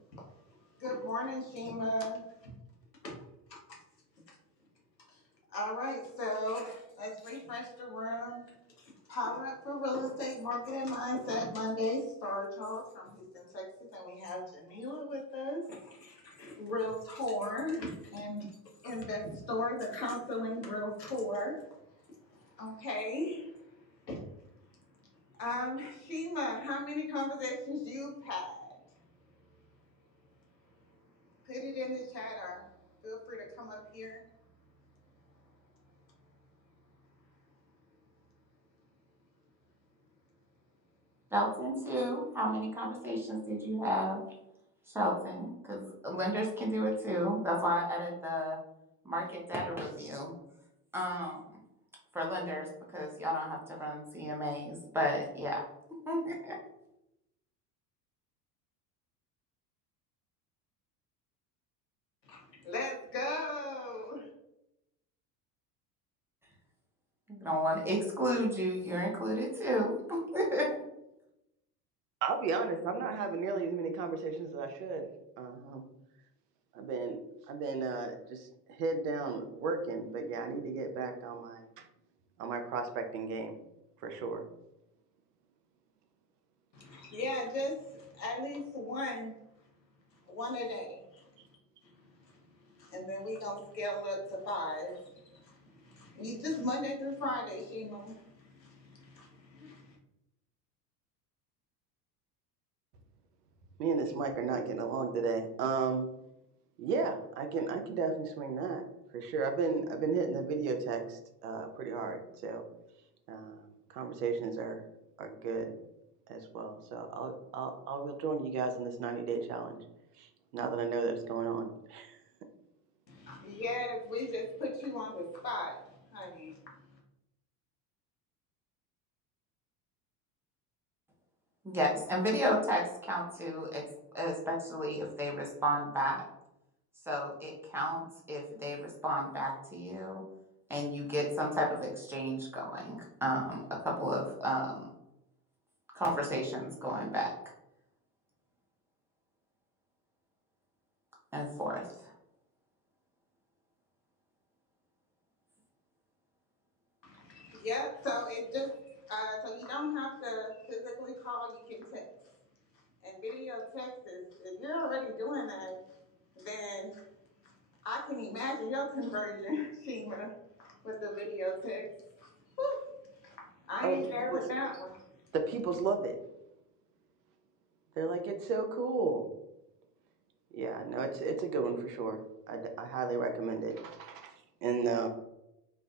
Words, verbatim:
Good morning, Shima. All right, so let's refresh the room. Power Up for Real Estate Marketing Mindset Monday. Star Charles from Houston, Texas, and we have Janila with us, Realtor and Investor, the Counseling Realtor. Okay. Um, Shima, how many conversations you've had? Put it in the chat or feel free to come up here. Shelton, too. How many conversations did you have, Shelton? Because lenders can do it too. That's why I added the market data review um, for lenders, because y'all don't have to run C M As. But yeah. Let's go. Don't want to exclude you. You're included too. I'll be honest, I'm not having nearly as many conversations as I should. Um, I've been, I've been uh, just head down working, but yeah, I need to get back on my, on my prospecting game for sure. Yeah, just at least one, one a day, and then we gonna scale up to five. You just Monday through Friday, Shima. Me and this mic are not getting along today. Um, yeah, I can I can definitely swing that for sure. I've been I've been hitting the video text uh, pretty hard, so uh, conversations are are good as well. So I'll I'll I'll join you guys on this ninety day challenge now that I know that it's going on. Yes, we just put you on the spot, honey. Yes, and video texts count too, especially if they respond back. So it counts if they respond back to you and you get some type of exchange going, um, a couple of um, conversations going back and forth. Yep, so it just, uh, so you don't have to physically call, you can text. And video text is, if you're already doing that, then I can imagine your conversion, Shima, with the video text. Whew. I ain't oh, there with that one. The peoples love it. They're like, it's so cool. Yeah, no, it's it's a good one for sure. I, I highly recommend it. And uh,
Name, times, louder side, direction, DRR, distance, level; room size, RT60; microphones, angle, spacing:
voice 1, 0.8-2.5 3.0-3.1 3.5-3.8 4.3-4.4 5.1-5.2 5.5-13.6 13.9-18.5 18.8-21.6 22.3-23.5 24.1-24.2 25.4-28.8 31.4-32.7 33.0-34.2 62.3-64.3 86.7-89.3 90.3-91.2 92.2-92.4 92.6-95.0 95.4-100.0 123.1-126.6 157.0-158.7 159.1-162.0 163.0-165.8 166.4-167.0 167.8-170.3 170.6-171.8 172.2-172.3 172.6-172.8 173.2-173.4 173.7-175.0, left 1 dB, 90° left, -1 dB, 0.8 m, -37 dB
voice 2, 41.3-44.2 44.9-48.6 49.0-50.3 50.9-51.4 52.1-52.7 52.9-55.6 56.1-56.6 67.3-70.7 131.6-133.8 134.1-136.3 137.1-140.2 140.7-144.8 145.9-147.3 151.3-152.1, equal, 5° right, -2 dB, 0.4 m, -33 dB
voice 3, 72.2-75.1 75.4-75.9 76.7-77.2 77.5-81.9 82.4-83.5 84.0-84.4 103.8-106.1 106.8-108.9 109.1-112.6 113.3-113.7 113.9-114.8 115.2-115.7 116.3-119.8 120.2-122.2 173.8-174.0 175.3-176.2 178.0-179.3 180.5-184.4 184.6-185.1, right 4 dB, 70° right, 6 dB, 0.6 m, -34 dB
2.4 x 2.4 x 2.3 m, 0.85 s
hypercardioid pair, 75°, 49 cm